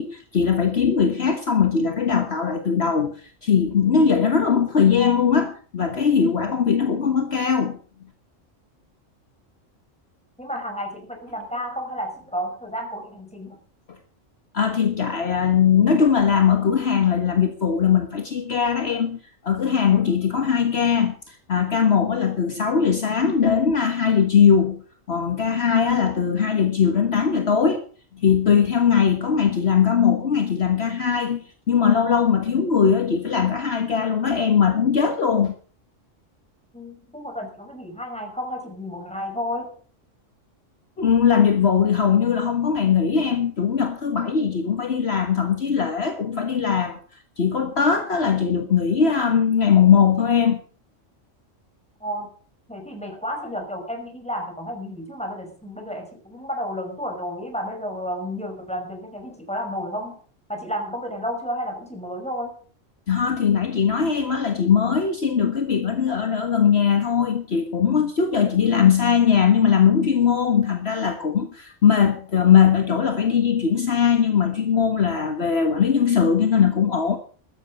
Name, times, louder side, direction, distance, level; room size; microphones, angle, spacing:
voice 1, 0.0-7.8 14.5-19.2 19.4-24.8 25.1-27.8 28.1-35.5 41.0-47.0 47.4-50.6 63.1-77.2, left 7 dB, 55° left, 1.6 m, -20 dB
voice 2, 10.4-13.6 36.7-39.7 52.0-52.3 52.7-60.2 60.5-62.6, equal, 5° left, 5.5 m, -31 dB
15.5 x 13.5 x 5.3 m
omnidirectional pair, 1.3 m